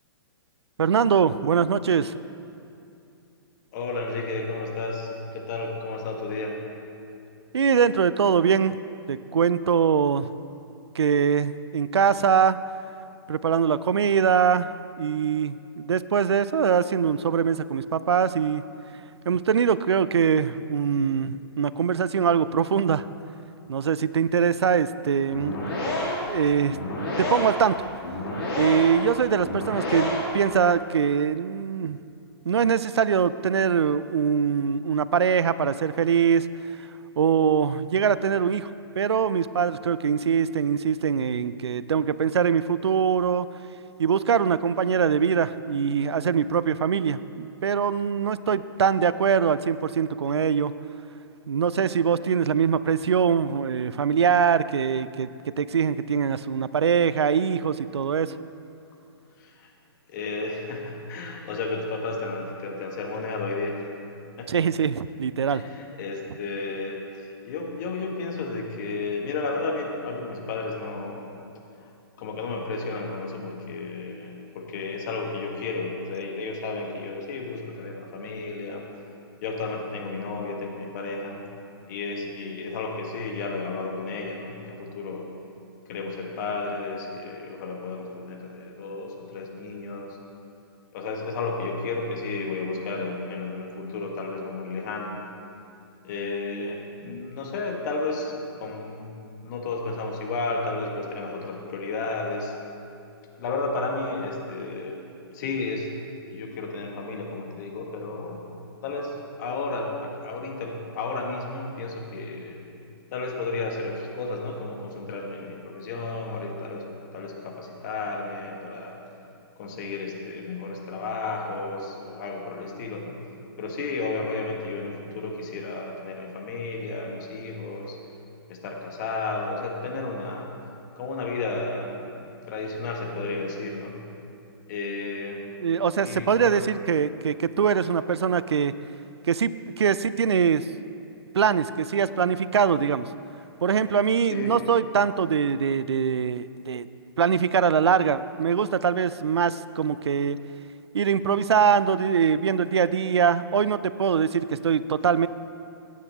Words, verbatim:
Fernando, buenas noches. Hola Enrique, ¿cómo estás? ¿Qué tal? ¿Cómo ha estado tu día? Y dentro de todo bien, te cuento que en casa, preparando la comida y después de eso, haciendo un sobremesa con mis papás y hemos tenido, creo que, un- una conversación algo profunda. No sé si te interesa, este, eh, te pongo al tanto. Eh, yo soy de las personas que piensa que mm, no es necesario tener un- una pareja para ser feliz o llegar a tener un hijo, pero mis padres creo que insisten, insisten en que tengo que pensar en mi futuro y buscar una compañera de vida y hacer mi propia familia, pero no estoy tan de acuerdo al cien por ciento con ello. No sé si vos tienes la misma presión eh, familiar que, que- que te exigen que tengas una pareja, hijos y todo eso. Eh, o sea que tus papás te han, te, te han sermoneado hoy día. Sí, sí, literal. Este, yo, yo, yo pienso de que, mira, la verdad, a mí, a mí mis padres no, como que no me presionan con eso porque, porque es algo que yo quiero, ¿no? O sea, e- ellos saben que yo sí busco tener una familia. Yo actualmente tengo mi novia, tengo mi pareja, y es, y es algo que sí, ya lo he hablado con ella, ¿no? En el futuro queremos ser padres, que ojalá podamos tener eh, dos o tres niños. O sea, es, es algo que yo quiero, que sí voy a buscar en, en un futuro tal vez no muy lejano. Eh, no sé, tal vez con, no todos pensamos igual, tal vez pues tenemos otras prioridades. La verdad para mí, este, sí, es, yo quiero tener familia, como te digo, pero tal vez ahora, a- ahorita, ahora mismo, pienso que tal vez podría hacer otras cosas, ¿no? Como concentrarme en mi profesión, ahorita tal vez, tal vez capacitarme para conseguir este, mejores trabajos o algo por el estilo, ¿no? Pero sí, obvia- obviamente yo en un futuro quisiera tener mi familia, mis hijos, estar casado, o sea, tener una, como una vida tradicional se podría decir, ¿no? Eh, Eh, o sea, se y podría bueno, decir que, que- que tú eres una persona que, que sí, que sí tienes planes, que sí has planificado, digamos. Por ejemplo, a mí no sí, soy tanto de, de- de- de planificar a la larga. Me gusta tal vez más como que ir improvisando, de- viendo el día a día. Hoy no te puedo decir que estoy totalmente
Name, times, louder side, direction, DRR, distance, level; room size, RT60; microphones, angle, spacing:
voice 1, 0.8-2.1 7.5-8.8 9.1-10.3 10.9-12.6 13.3-18.6 19.3-23.0 23.7-25.6 26.3-26.8 27.2-27.8 28.6-32.0 32.5-36.5 37.2-38.7 39.0-43.5 44.0-50.7 51.5-55.3 55.6-58.3 64.5-65.7 135.6-138.7 139.3-140.7 141.3-143.1 143.6-146.9 147.2-150.4 150.9-155.3, right 7 dB, 90° right, 16 dB, 0.4 m, -23 dB
voice 2, 3.7-6.6 59.4-59.7 60.1-63.9 64.4-64.5 65.5-71.4 72.2-78.9 79.4-81.4 81.9-85.3 85.9-90.2 90.9-95.1 96.0-99.1 99.4-102.5 103.3-105.0 105.3-105.9 106.3-108.4 108.8-112.6 113.1-116.9 117.1-119.0 119.6-123.2 123.6-128.0 128.5-130.6 131.0-134.0 134.7-135.5 136.0-136.6 144.3-144.6, left 3 dB, 45° left, 1 dB, 1.7 m, -32 dB
sound 1, 25.2-30.5, left 1 dB, 70° left, 3.1 m, -29 dB
16.0 x 9.3 x 3.5 m, 2.6 s
hypercardioid pair, 135°, 13 cm